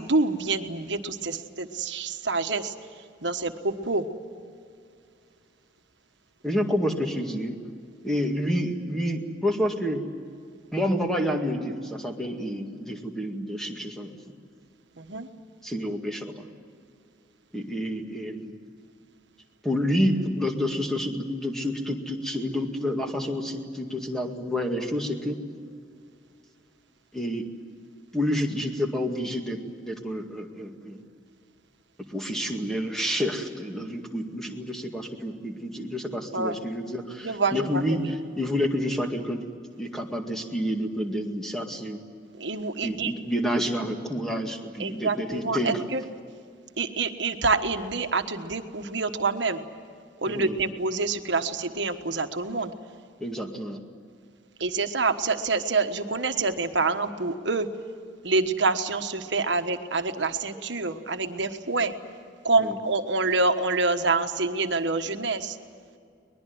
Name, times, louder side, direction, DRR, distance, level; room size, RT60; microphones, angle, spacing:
voice 1, 0.0-2.7 3.2-4.1 15.0-15.3 36.3-36.6 37.2-37.8 42.4-43.1 44.8-46.0 46.8-49.6 50.2-52.7 54.6-57.7 58.2-61.9 62.4-65.6, right 3 dB, 65° right, 7 dB, 1.4 m, -26 dB
voice 2, 6.4-7.6 8.0-10.0 10.7-14.2 15.6-16.4 17.5-18.6 19.6-25.4 27.1-27.5 28.1-31.0 32.1-39.4 39.8-42.0 42.8-45.8 50.3-50.6 53.2-53.8 62.6-62.8, equal, ahead, 2 dB, 2.0 m, -29 dB
23.5 x 20.5 x 9.4 m, 2.2 s
head